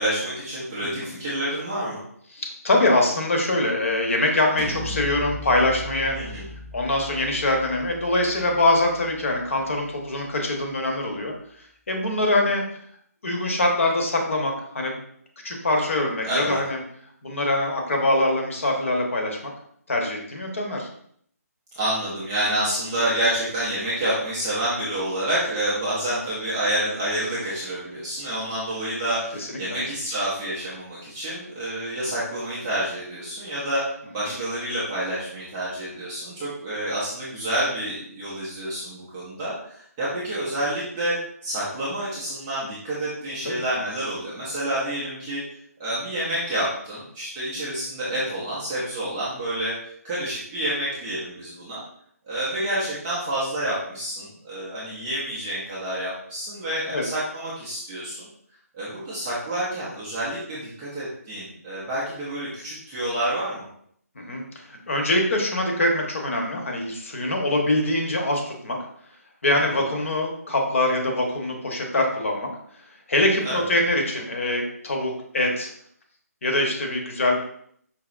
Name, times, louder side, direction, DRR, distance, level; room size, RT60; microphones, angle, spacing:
voice 1, 0.0-2.0 6.1-6.5 16.2-16.6 21.7-33.8 34.1-41.2 41.4-45.4 45.8-49.7 50.0-51.8 52.3-58.3 58.7-63.6 69.5-69.6 73.4-73.7, right 1 dB, 5° right, -9 dB, 0.3 m, -28 dB
voice 2, 2.3-6.4 6.7-11.3 11.6-12.6 13.2-15.0 15.4-16.8 17.2-19.4 19.9-20.9 29.3-29.8 34.3-34.4 43.4-43.6 56.9-57.0 64.2-68.8 69.4-72.5 73.1-75.7 76.4-77.4, left 1 dB, 55° left, 2 dB, 0.9 m, -24 dB
sound 1, 4.6-10.2, left 1 dB, 20° left, 0.7 m, -39 dB
4.9 x 2.8 x 2.4 m, 0.65 s
hypercardioid pair, 175°, 9 cm